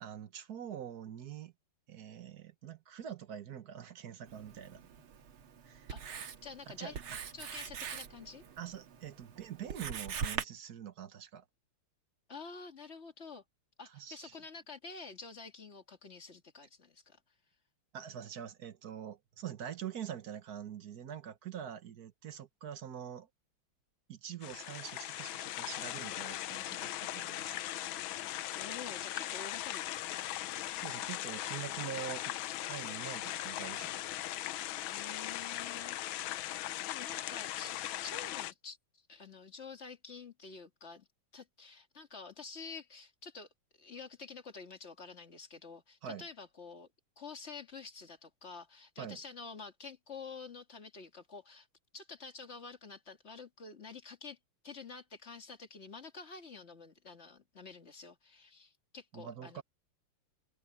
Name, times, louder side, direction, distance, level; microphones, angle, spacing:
voice 1, 0.0-1.5 1.9-4.8 5.6-5.9 6.7-7.2 8.6-11.4 13.9-14.4 17.9-23.3 24.1-27.6 30.7-32.4 32.6-34.0 46.0-46.3 49.0-49.2 59.1-59.6, right 9 dB, 50° right, 1.4 m, -45 dB
Writing, 4.3-10.4, right 7 dB, 70° right, 2.3 m, -43 dB
voice 2, 5.9-7.0 7.3-8.4 12.3-13.4 13.8-17.2 28.5-30.5 34.8-38.8 39.1-41.1 41.3-43.5 43.8-46.9 47.2-51.7 51.9-54.4 54.6-59.6, left 4 dB, 30° left, 2.4 m, -49 dB
sound 1, 24.4-38.5, left 14 dB, 75° left, 1.3 m, -39 dB
omnidirectional pair, 2.4 m